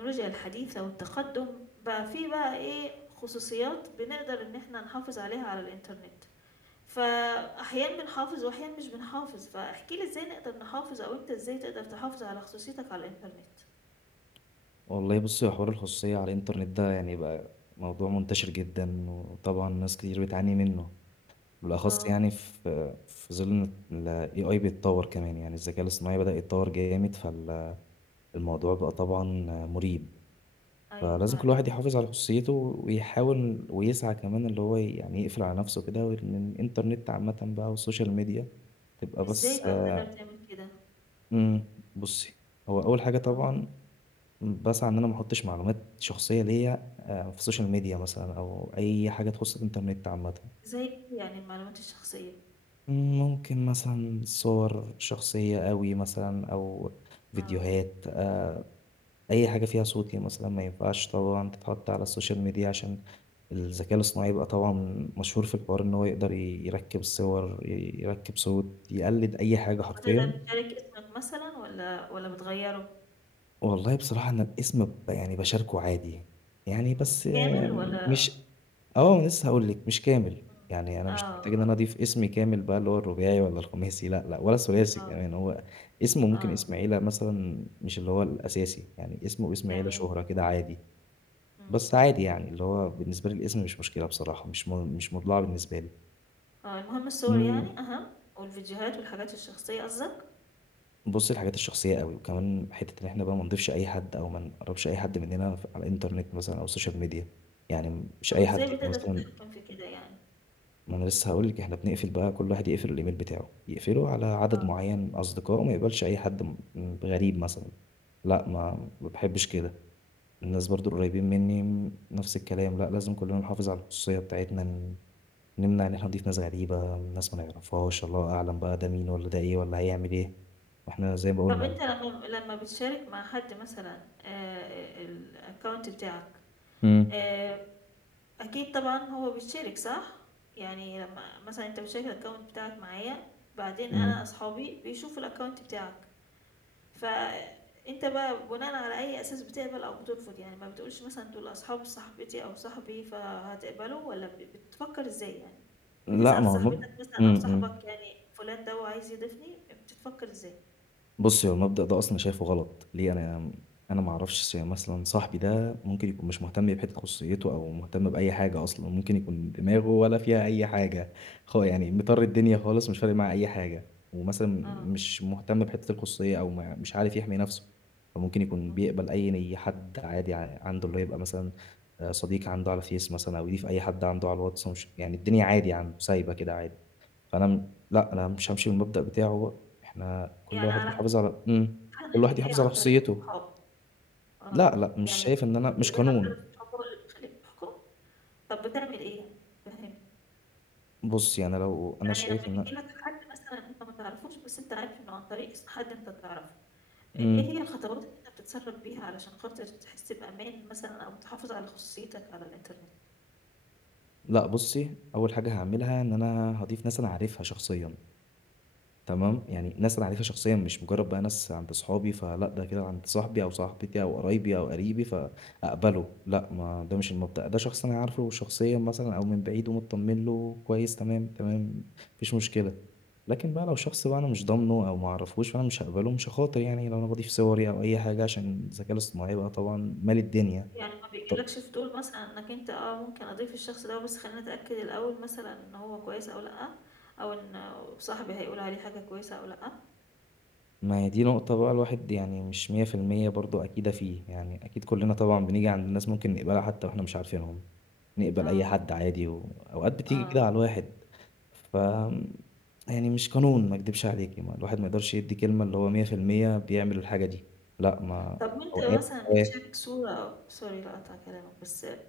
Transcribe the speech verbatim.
التكنولوجيا الحديثة والتقدم بقى فيه بقى ايه خصوصيات بنقدر ان احنا نحافظ عليها على الانترنت، فاحيانا بنحافظ واحيانا مش بنحافظ. فاحكي لي ازاي نقدر نحافظ، او انت ازاي تقدر تحافظ على خصوصيتك على الانترنت. والله بصي، هو حوار الخصوصية على الإنترنت ده يعني بقى موضوع منتشر جدا، وطبعا ناس كتير بتعاني منه، بالأخص اه. يعني في في ظل إن ال إيه آي بيتطور كمان. يعني الذكاء الاصطناعي بدأ يتطور جامد، فالموضوع بقى طبعا مريب. ايوه فلازم كل فعلا. واحد يحافظ على خصوصيته، ويحاول ويسعى كمان اللي هو يعني يقفل على نفسه كده، وإن الإنترنت عامة بقى والسوشيال ميديا تبقى ازاي بس. بقى بتقدر تعمل كده؟ امم بصي، هو أول حاجة اه. طبعا بسعى ان انا ما احطش معلومات شخصيه ليا آه، في السوشيال ميديا مثلا، او اي حاجه تخص الانترنت عامه. زي إيه يعني المعلومات الشخصية؟ ممكن مثلا صور شخصيه قوي مثلا، او اه. فيديوهات، آه، اي حاجه فيها صوتي مثلا ما ينفعش طبعا تتحط على السوشيال ميديا، عشان الذكاء الاصطناعي يبقى طبعا مشهور في الحوار ان هو يقدر يركب صور، يركب صوت، يقلد اي حاجه وتقدر حرفيا. تشارك اسمك مثلا ولا ولا بتغيره؟ والله بصراحة أنا الاسم ب- يعني بشاركه عادي، يعني بس آه، كامل ولا؟ مش اه لسه هقول لك مش كامل. يعني أنا اه. مش محتاج إن أنا اه. أضيف اسمي كامل بقى اللي هو الرباعي ولا الخماسي، لا لا، ولا الثلاثي اه. كمان. هو اسمه ممكن اه. اسم عيلة مثلا، مش اللي هو الأساسي، يعني اسمه اسم عيلة تمام. شهرة كده عادي. مم. بس عادي يعني، اللي هو بالنسبة لي الاسم مش مشكلة بصراحة، مش م- مش مضلعة بالنسبة لي. اه، المهم الصور يعني مم، اهم، والفيديوهات والحاجات الشخصية قصدك؟ بص، الحاجات الشخصية قوي، وكمان حتة إن إحنا بقى ما نضيفش أي حد، أو ما نقربش أي حد مننا في- على الإنترنت مثلا أو السوشيال ميديا. يعني مش طب أي حد ازاي يبقى بتقدر مثلا. تتحكم في كده يعني؟ ما أنا لسه هقول لك، إحنا بنقفل بقى، كل واحد يقفل الإيميل بتاعه، يقفله على عدد اه. معين من أصدقائه، ما يقبلش أي حد م- م- غريب مثلا. لا، ما ما بحبش كده. الناس برضو القريبين مني م- نفس الكلام، لا، لازم كلنا نحافظ على الخصوصية بتاعتنا، ن- نمنع إن إحنا نضيف ناس غريبة، ناس ما نعرفهاش، الله أعلم بقى ده مين ولا ده إيه ولا هيعمل إيه. واحنا زي ما طب قلنا. انت لما لما بتشارك مع حد مثلا الاكونت بتاعك، مم. آه، اكيد طبعا هو بيشارك صح؟ يعني لما مثلا انت بتشارك الاكونت بتاعك معايا، بعدين انا مم. اصحابي بيشوفوا الاكونت بتاعك، فانت بقى بناء على اي اساس بتقبل او بترفض؟ يعني ما بتقولش مثلا دول اصحاب صاحبتي او صاحبي فهتقبله، ولا ب- بتفكر ازاي يعني؟ لا، بتسأل ما هو المب... صاحبتك مثلا او مم. صاحبك يعني فلان ده عايز يضيفني، بتفكر ازاي؟ بصي، هو المبدأ ده اصلا شايفه غلط. ليه؟ انا انا ما اعرفش مثلا صاحبي ده ممكن يكون مش مهتم بحته خصوصيته، او مهتم باي حاجه اصلا، ممكن يكون دماغه ولا فيها اي حاجه، خو يعني مطر الدنيا خالص، مش فارق معاه اي حاجه، ومثلا اه. مش مهتم بحته الخصوصيه، او ما- مش عارف يحمي نفسه. فممكن يكون مم. بيقبل اي حد عادي ع- عنده، اللي يبقى مثلا آه، صديق عنده على فيس مثلا، او يضيف اي حد عنده على الواتس، مش يعني الدنيا عادي عنده سايبه كده عادي. فانا م- لا، انا مش همشي بالمبدأ بتاعه. احنا كل يعني واحد على يحافظ على امم فعلا كل واحد هي يحافظ على عن طريق خصوصيته. الصحاب. لا اه لا، مش يعني شايف ان انا مش الإيجابية عن طريق قانون. الصحاب هو اللي بيخليك تحكم. طب بتعمل ايه يعني؟ فهمني. بص، يعني لو انا يعني شايف لما ان. يجي لك حد مثلا انت ما تعرفوش بس انت عارف انه عن طريق اسم حد انت تعرفه، ايه هي امم الخطوات اللي انت بتتصرف بيها علشان خاطر تحس بأمان مثلا او تحافظ على خصوصيتك على الانترنت؟ لا، بصي، اول حاجه هعملها ان انا هضيف ناس انا عارفها شخصيا. تمام، يعني ناس انا عارفها شخصيا، مش مجرد بقى ناس عند صحابي، فلا ده كده عند صاحبي او صاحبتي او قرايبي او قريبي فاقبله. لا، ما ده مش المبدأ. ده شخص انا عارفه شخصيا مثلا، او من بعيد ومطمن له كويس، تمام تمام، مفيش مشكله. لكن بقى لو شخص بقى انا مش ضامنه او ما اعرفوش، فانا مش هقبله، مش هخاطر يعني لو انا بضيف صوري او اي حاجه، عشان الذكاء الاصطناعي بقى طبعا مال الدنيا. يعني ما طب. بيجيلكش فضول مثلا انك انت اه ممكن اضيف الشخص ده بس خلينا اتاكد الاول مثلا ان هو كويس او لا، او ان صاحبي هيقول عليه حاجه كويسه او لا؟ ما هي دي نقطة بقى، الواحد يعني مش مية في المية برضو أكيد فيه. يعني أكيد كلنا طبعا بنيجي عند الناس ممكن نقبلها حتى وإحنا مش عارفينهم، نقبل أي اه. حد عادي، وأوقات بتيجي كده اه. على الواحد. ف يعني مش قانون، ما أكدبش عليكي، ما الواحد ما يقدرش يدي كلمة اللي هو مية في المية بيعمل الحاجة دي. لا، ما طب وانت أوقات مثلا أوقات. بتشارك صورة، سوري لا اقطع كلامك بس،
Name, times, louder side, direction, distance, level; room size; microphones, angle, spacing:
voice 1, 0.0-6.1 6.6-13.5 21.9-22.1 30.9-31.5 39.2-40.7 43.2-43.4 50.6-52.3 57.4-57.7 70.0-70.6 70.9-72.8 77.0-78.2 81.1-81.7 85.0-85.1 86.3-86.6 89.6-90.1 91.6-91.8 96.6-98.1 98.4-100.1 108.3-110.2 114.5-114.7 131.5-136.2 136.7-136.8 137.1-137.6 138.4-140.3 140.6-143.2 143.5-145.9 146.9-147.6 147.8-154.5 154.9-155.6 156.1-156.8 157.1-160.5 174.6-174.9 190.5-190.9 191.9-192.9 193.3-193.4 194.4-194.6 195.1-195.3 195.8-196.3 196.7-197.7 198.5-199.3 199.7-200.0 202.0-206.4 207.1-208.0 208.5-212.8 240.7-249.7 258.4-258.7 260.1-260.4 268.4-272.0, left 1 dB, 15° left, 1.8 m, -37 dB
voice 2, 14.9-17.5 17.8-20.9 21.6-23.0 23.3-27.8 28.3-30.1 31.0-38.5 39.1-40.1 41.3-41.6 41.9-42.3 42.7-43.7 44.4-50.3 52.9-56.9 57.3-58.6 59.3-63.2 63.5-70.3 73.6-76.2 76.7-78.3 78.9-80.3 80.7-90.8 91.7-95.9 97.3-97.7 101.1-107.2 107.7-109.2 110.9-117.7 118.2-119.7 120.4-125.0 125.6-130.3 130.9-131.7 136.8-137.1 143.9-144.2 156.1-156.8 157.2-157.7 161.2-162.6 162.9-163.5 163.9-173.8 174.1-177.6 178.2-186.7 187.3-187.6 187.9-189.5 189.8-191.7 192.1-193.2 194.5-196.3 201.0-202.6 207.1-207.5 214.3-218.0 219.1-232.7 233.3-240.6 241.3-241.4 250.8-257.6 258.2-260.9 261.7-262.3 262.9-267.4 267.8-268.4 268.7-269.0 269.3-269.5, left 3 dB, 30° left, 0.3 m, -28 dB
20.5 x 7.9 x 2.6 m
head